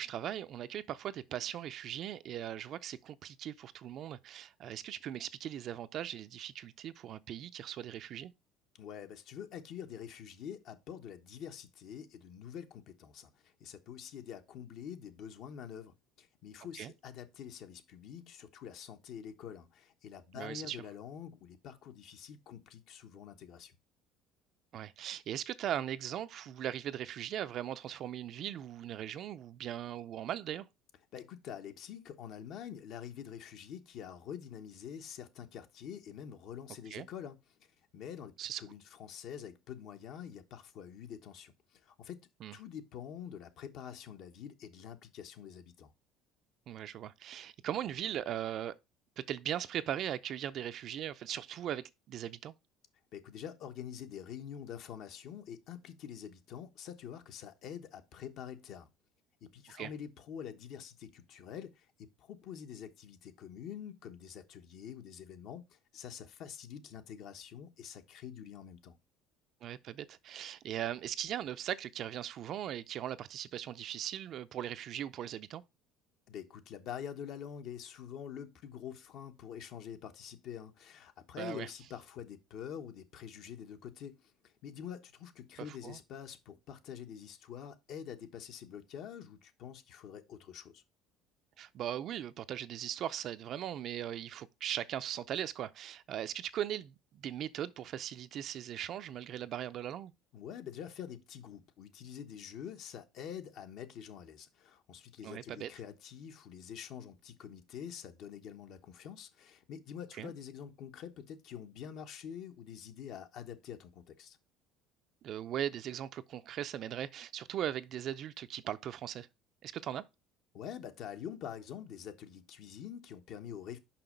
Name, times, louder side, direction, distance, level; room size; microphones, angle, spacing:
voice 1, 0.0-8.3 16.8-16.9 20.3-20.8 24.7-30.7 36.9-37.1 38.4-38.6 42.4-42.5 46.7-48.7 49.2-52.5 59.7-59.9 69.6-75.6 81.4-81.7 85.7-86.0 91.6-100.1 105.2-105.7 110.2-110.3 115.2-119.3 119.6-120.0, right 11 dB, 50° right, 0.5 m, -39 dB
voice 2, 8.8-23.8 31.1-37.7 37.9-45.9 53.1-58.9 59.4-69.0 76.3-90.8 100.3-114.4 120.5-123.8, left 8 dB, 60° left, 1.2 m, -46 dB
5.9 x 5.4 x 5.1 m
cardioid pair, 125°, 0 cm